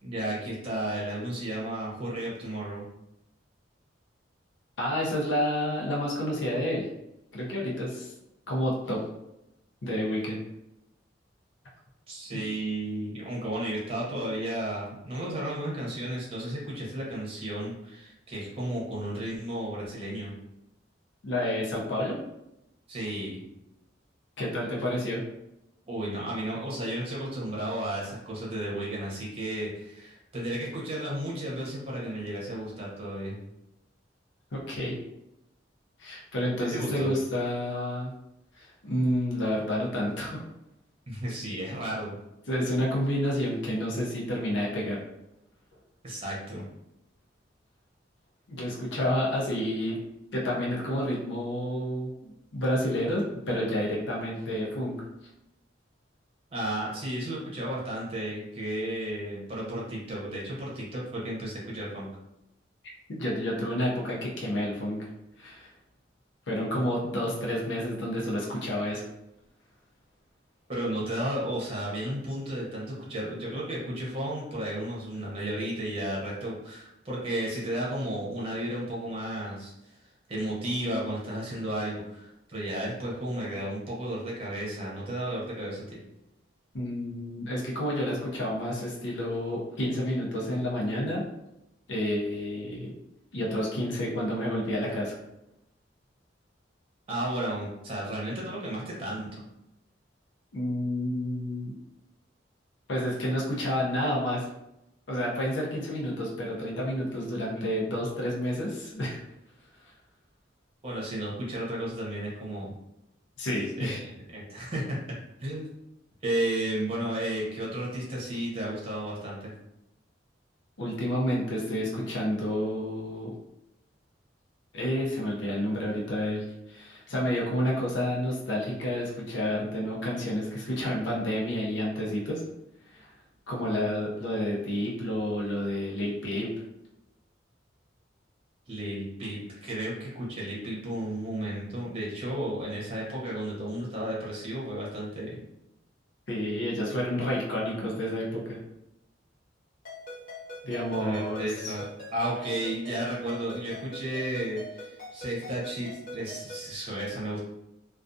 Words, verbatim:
Ya, aquí está, el álbum se llama Hurry Up Tomorrow. Ah, esa es la, la más conocida de él. Creo que ahorita es como top de The Weeknd. Sí, aunque bueno, yo estaba todavía, no me gustaron algunas canciones, no sé si escuchaste la canción que es como con un ritmo brasileño. La de Sao Paulo, Sí, ¿qué tal te pareció? uy, no, a mí no, o sea, yo no estoy acostumbrado a esas cosas de The Weeknd, así que tendría que escucharlas muchas veces para que me llegase a gustar todavía. Ok, pero ¿A ti te entonces te gustó? gusta, mm, la verdad no tanto. Sí, es raro, Es una combinación que no sé si termina de pegar. exacto. Yo escuchaba así, que también es como ritmo brasilero, pero ya directamente funk. Ah, sí, eso lo escuchaba bastante, que, pero por TikTok, de hecho por TikTok fue que empecé a escuchar funk. Yo, yo tuve una época que quemé el funk. Fueron como dos, tres meses donde solo escuchaba eso. Pero no te da, o sea, había un punto de tanto escuchar. Yo creo que escuché funk por ahí unos, una media horita y ya el resto, porque si te da como una vibra un poco más emotiva cuando estás haciendo algo, pero ya después como me quedaba un poco dolor de cabeza, ¿no te da dolor de cabeza a ti? Mm, es que como yo la escuchaba más estilo quince minutos en la mañana eh, y otros quince cuando me volvía a la casa. Ah, bueno, o sea, realmente no lo quemaste tanto. Mm, pues es que no escuchaba nada más. O sea, pueden ser quince minutos, pero treinta minutos durante dos, tres meses. Bueno, si no escuchar otra cosa también es como... Sí. eh, eh, bueno, eh, ¿qué otro artista sí te ha gustado bastante? Últimamente estoy escuchando... Eh, se me olvida el nombre ahorita de él. O sea, me dio como una cosa nostálgica de escuchar de nuevo canciones que escuchaba en pandemia y antecitos, como la, lo de Diplo, lo de Lil Peep. Lil Peep, creo que escuché Lil Peep por un momento. De hecho, en esa época cuando todo el mundo estaba depresivo fue bastante... Sí, ellos fueron re icónicos de esa época. Ah, Digamos, esa. Ah, ok, ya recuerdo. Yo escuché Save That Shit. Es, eso, esa me gustó.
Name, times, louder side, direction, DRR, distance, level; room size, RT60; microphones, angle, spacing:
voice 1, 0.0-2.9 12.1-20.3 22.9-23.4 25.9-33.4 36.7-37.1 41.1-42.2 46.0-46.6 56.5-62.1 70.7-80.0 80.3-86.0 97.1-99.5 110.8-112.7 113.7-115.7 116.2-119.5 138.7-145.4 151.0-151.8 152.1-157.4, right 1 dB, 30° right, -5 dB, 0.7 m, -33 dB
voice 2, 4.8-6.9 7.3-8.1 8.5-9.0 9.8-10.4 12.3-12.4 21.2-22.2 24.4-25.2 34.5-35.0 36.0-38.1 38.5-40.4 42.5-45.0 48.5-50.0 50.3-55.0 63.1-65.0 65.4-65.7 66.5-69.1 86.7-91.2 91.9-92.9 93.3-95.2 100.5-101.7 102.9-104.5 105.1-109.2 113.4-114.0 120.8-123.3 124.7-132.4 132.9-133.1 133.5-136.5 146.3-148.6 150.6-151.7, equal, 75° left, -3 dB, 0.6 m, -30 dB
Ringtone, 149.8-156.7, equal, 50° left, 0.9 m, -43 dB
2.3 x 2.3 x 2.5 m, 0.86 s
head